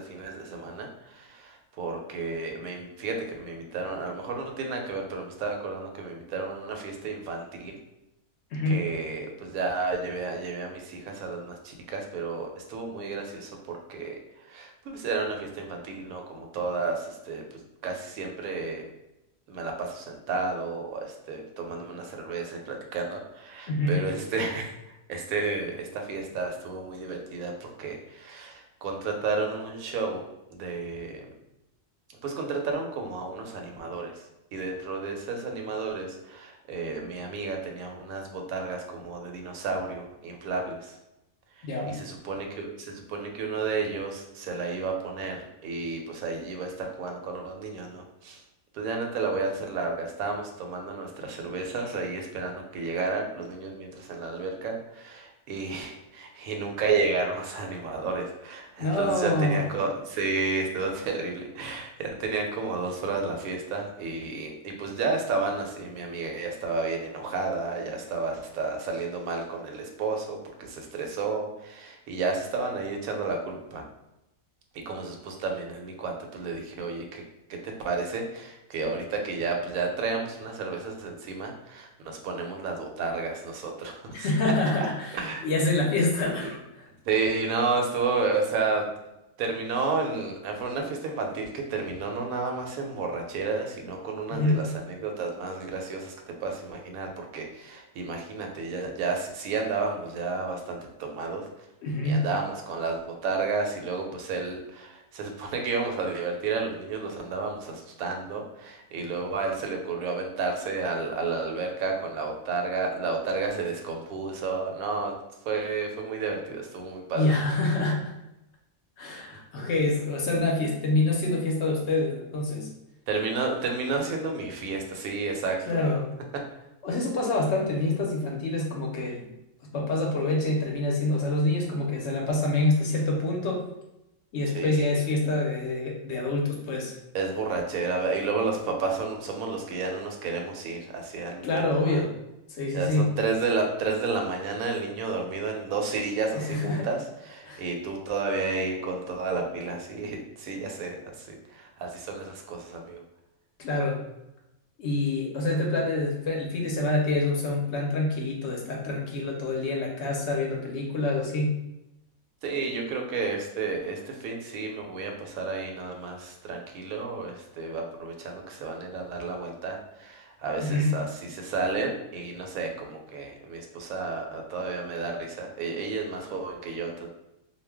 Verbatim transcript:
fines de semana, porque me, fíjate que me invitaron, a lo mejor no tiene nada que ver, pero me estaba acordando que me invitaron a una fiesta infantil, Ujú. que pues ya llevé a, llevé a mis hijas, a las más chicas, pero estuvo muy gracioso porque pues era una fiesta infantil, ¿no? Como todas, este, pues casi siempre me la paso sentado, este, tomándome una cerveza y platicando. Pero Ujú. este, este, esta fiesta estuvo muy divertida porque contrataron un show de, pues contrataron como a unos animadores. Y dentro de esos animadores, eh, mi amiga tenía unas botargas como de dinosaurio inflables. Y se Ya. supone que, se supone que uno de ellos se la iba a poner y pues ahí iba a estar jugando con los niños, ¿no? Pues ya no te la voy a hacer larga. Estábamos tomando nuestras cervezas ahí esperando que llegaran los niños mientras en la alberca y, y nunca llegaron los animadores. Entonces ya tenían No. como, sí, estuvo terrible. Ya tenían como dos horas la fiesta y, y pues ya estaban así, mi amiga ya estaba bien enojada, ya estaba hasta saliendo mal con el esposo porque se estresó y ya se estaban ahí echando la culpa. Y como su esposo también es mi cuate, pues le dije, oye, ¿qué, qué te parece? Que ahorita que ya, pues ya traíamos unas cervezas encima, nos ponemos las botargas nosotros. Y hace la fiesta. Sí, no, estuvo, o sea, terminó, en- fue una fiesta infantil que terminó no nada más en borrachera, sino con una de las Ujú. anécdotas más graciosas que te puedas imaginar, porque imagínate, ya, ya sí andábamos ya bastante tomados y Ujú. andábamos con las botargas y luego pues él, se supone que íbamos a divertir a los niños, los andábamos asustando y luego a él se le ocurrió aventarse al- a la alberca con la botarga, la botarga se descompuso, no, fue, fue muy divertido, estuvo muy padre. Ya. Ok, es- o sea, una fiesta, terminó siendo fiesta de ustedes, entonces. Terminó, terminó siendo mi fiesta, sí, exacto. Claro. O sea, eso pasa bastante en fiestas infantiles, como que los papás aprovechan y terminan siendo, o sea, los niños como que se la pasan bien hasta cierto punto y después ya es Sí, fiesta de, de adultos, pues. es borrachera, y luego los papás son, somos los que ya no nos queremos ir hacia el niño Claro, dormido. obvio. Sí, sí, Ya son sí. tres de la, tres de la mañana, el niño dormido en dos sillas así juntas, y tú todavía ahí con toda la pila así, sí, ya sé, así, así son esas cosas, amigo. Claro. Y, o sea, este plan de, el fin de semana tienes o sea, un plan tranquilito, de estar tranquilo todo el día en la casa, viendo películas, así. Sí, yo creo que este, este fin sí me voy a pasar ahí nada más tranquilo, este, aprovechando que se van a ir a dar la vuelta. A veces Ujú. así se salen y no sé, como que mi esposa todavía me da risa. E- Ella es más joven que yo,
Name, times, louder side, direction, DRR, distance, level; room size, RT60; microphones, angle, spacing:
voice 1, 0.0-7.8 8.7-14.2 14.5-17.4 17.8-18.8 19.5-24.8 25.1-27.5 27.8-30.2 30.5-31.3 32.2-34.1 34.5-40.9 41.9-48.4 48.7-73.8 74.9-77.2 77.6-84.3 85.1-85.4 86.2-86.6 87.1-88.9 89.4-96.1 96.4-101.4 102.0-115.1 115.5-117.3 123.1-125.8 134.5-134.9 137.1-142.0 142.7-153.0 162.4-177.1, right 4 dB, 85° right, 2 dB, 1.0 m, -31 dB
voice 2, 8.5-8.9 23.7-24.0 41.6-41.9 58.8-59.6 84.1-86.9 94.3-94.6 101.8-102.3 117.1-118.1 119.0-122.7 125.7-126.1 126.8-129.3 129.7-133.6 134.3-137.0 141.4-142.1 142.5-143.0 146.3-146.9 147.4-147.6 153.6-154.0 154.8-161.5 170.6-170.9, left 2 dB, 65° left, 0 dB, 0.8 m, -26 dB
2.4 x 2.1 x 3.3 m, 0.90 s
omnidirectional pair, 1.4 m